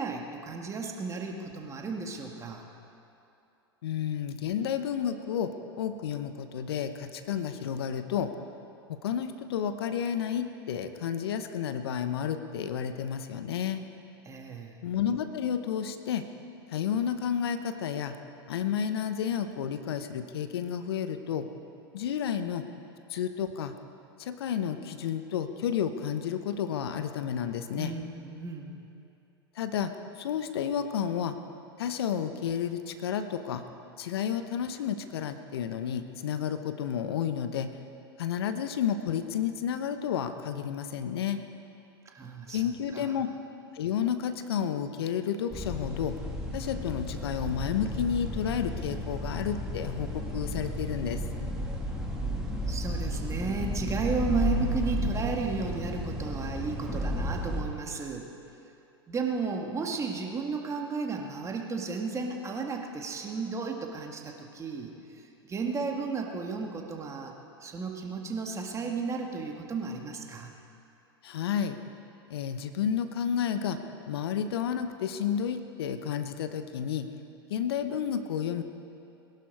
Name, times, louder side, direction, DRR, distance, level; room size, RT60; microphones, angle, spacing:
voice 1, 0.0-2.7 14.3-14.9 27.8-28.9 42.1-42.6 42.9-43.1 52.7-58.3 59.1-64.9 65.2-67.3 67.6-70.5, right 4 dB, 20° right, 2 dB, 1.9 m, -34 dB
voice 2, 3.8-8.3 8.9-13.8 14.8-16.2 16.7-18.2 18.5-21.5 21.9-22.7 23.1-23.8 24.2-27.9 29.5-31.4 31.8-33.6 34.0-37.7 38.2-41.4 42.5-43.3 43.7-46.2 46.5-51.2 71.2-71.8 72.3-73.8 74.1-77.1 77.5-78.6, left 8 dB, 70° left, 9 dB, 0.9 m, -31 dB
sound 1, 45.5-57.6, equal, 5° right, 2.7 m, -33 dB
21.5 x 12.0 x 4.8 m, 2.7 s
hypercardioid pair, 90°, 14 cm